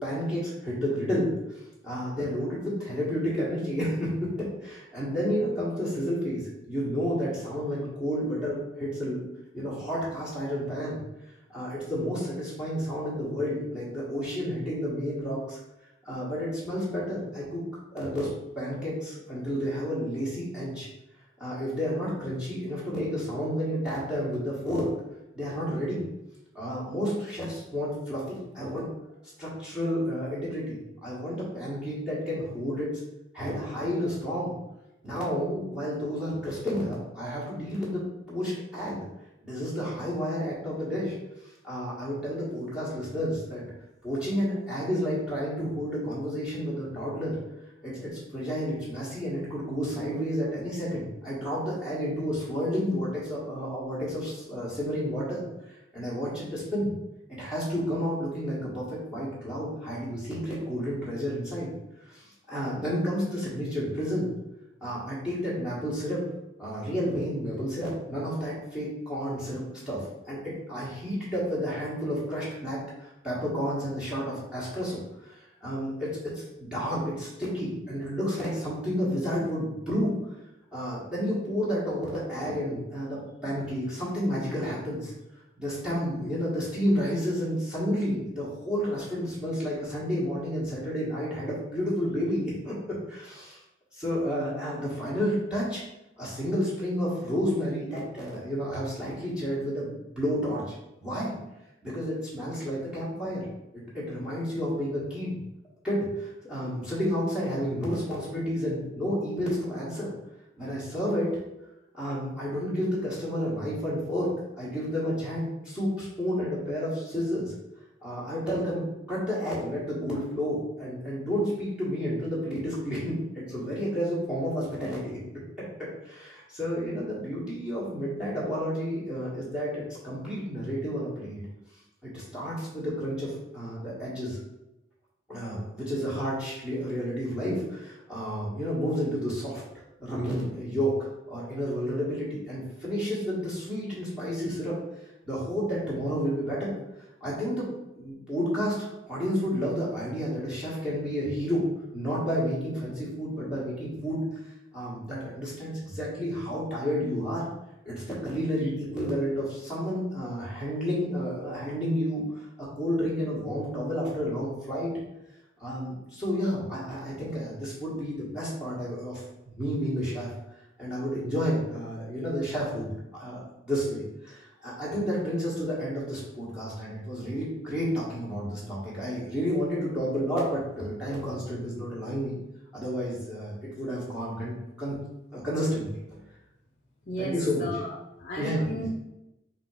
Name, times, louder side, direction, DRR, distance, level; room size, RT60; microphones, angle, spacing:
voice 1, 0.0-9.2 9.5-11.0 11.5-15.6 16.0-17.6 17.9-18.3 18.5-20.9 21.4-24.9 25.3-26.0 26.5-28.9 29.4-32.9 33.3-34.6 35.0-38.0 38.3-39.0 39.4-41.2 41.4-43.6 44.0-47.4 47.8-56.9 57.3-61.7 62.0-64.3 64.8-66.2 66.6-80.1 80.7-85.1 85.6-93.6 93.9-95.8 96.2-100.7 101.0-101.3 101.8-103.4 103.7-105.4 105.8-110.1 110.6-111.3 111.9-114.3 114.6-117.5 118.0-125.2 125.8-131.4 132.0-134.4 135.3-139.6 140.0-144.8 145.0-146.7 147.2-147.7 148.0-151.7 151.9-154.2 154.7-157.5 157.8-164.9 165.6-170.4 170.8-182.3 182.7-184.9 185.3-185.9 187.2-187.7 188.4-188.8, equal, 5° right, -9 dB, 1.5 m, -31 dB
voice 2, 187.1-188.9, equal, 45° left, 0 dB, 0.6 m, -35 dB
3.9 x 2.8 x 4.8 m, 0.93 s
head